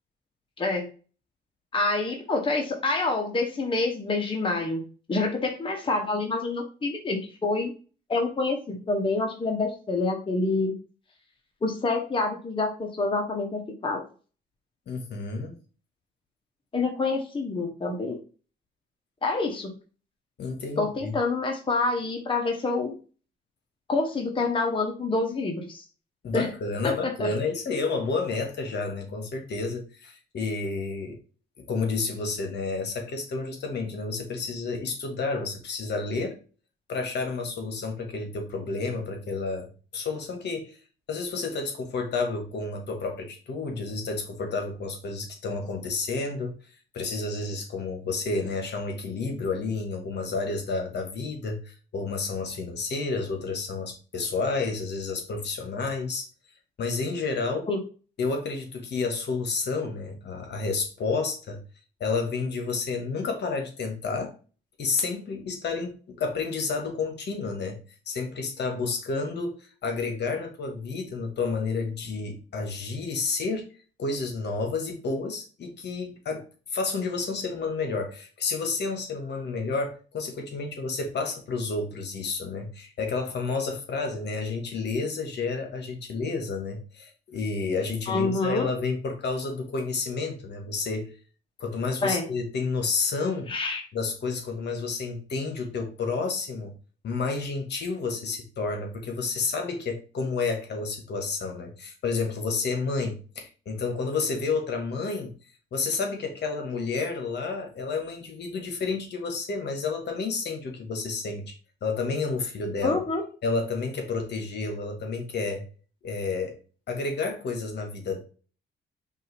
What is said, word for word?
É. Aí, pronto, é isso. Aí, ó, desse mês, mês de maio, já era pra ter começado ali, mas eu não terminei, que foi, é um conhecido também, eu acho que ele é best-seller, é aquele Os Sete Hábitos das Pessoas Altamente Eficazes. Uhum. Ele é conhecido também. É isso. Estou Entendi. tentando mesclar aí para ver se eu consigo terminar o ano com doze livros. Bacana, bacana. É isso aí, é uma boa meta já, né? Com certeza. E como disse você, né? Essa questão justamente, né? Você precisa estudar, você precisa ler para achar uma solução para aquele teu problema, para aquela solução que às vezes você está desconfortável com a tua própria atitude, às vezes está desconfortável com as coisas que estão acontecendo, precisa às vezes, como você, né, achar um equilíbrio ali em algumas áreas da, da vida. Umas são as financeiras, outras são as pessoais, às vezes as profissionais. Mas, em geral, Sim, eu acredito que a solução, né, a, a resposta, ela vem de você nunca parar de tentar e sempre estar em aprendizado contínuo, né? Sempre estar buscando agregar na tua vida, na tua maneira de agir e ser coisas novas e boas e que a- façam de você um ser humano melhor. Porque se você é um ser humano melhor, consequentemente você passa para os outros isso, né? É aquela famosa frase, né? A gentileza gera a gentileza, né? E a gentileza, uhum, ela vem por causa do conhecimento, né? Você, quanto mais é, você tem noção das coisas, quanto mais você entende o teu próximo, mais gentil você se torna, porque você sabe que é, como é aquela situação, né? Por exemplo, você é mãe. Então, quando você vê outra mãe, você sabe que aquela mulher lá, ela é um indivíduo diferente de você, mas ela também sente o que você sente. Ela também ama o filho dela. uhum, Ela também quer protegê-lo. Ela também quer é, agregar coisas na vida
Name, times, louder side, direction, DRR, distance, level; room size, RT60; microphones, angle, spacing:
voice 1, 1.7-4.8 5.1-7.7 8.1-10.7 11.6-14.0 16.7-18.2 19.2-19.7 20.8-23.0 23.9-25.8 26.3-26.5 26.8-27.3 57.7-57.8 88.1-88.7 92.0-92.2 93.5-93.8 112.8-113.2, left 3 dB, 25° left, 2 dB, 0.9 m, -27 dB
voice 2, 14.9-15.5 20.4-21.1 26.2-31.2 31.6-36.3 36.9-39.7 39.9-40.8 41.1-46.5 46.9-56.2 56.8-57.7 58.2-61.6 62.0-64.3 64.8-67.8 68.1-73.7 74.0-76.4 76.7-91.1 91.6-93.5 93.9-96.7 97.0-105.3 105.7-111.5 111.8-113.0 113.4-115.6 116.0-116.5 116.9-118.2, left 4 dB, 60° left, 4 dB, 1.3 m, -30 dB
5.4 x 2.5 x 3.3 m, 0.37 s
cardioid pair, 90°, 20 cm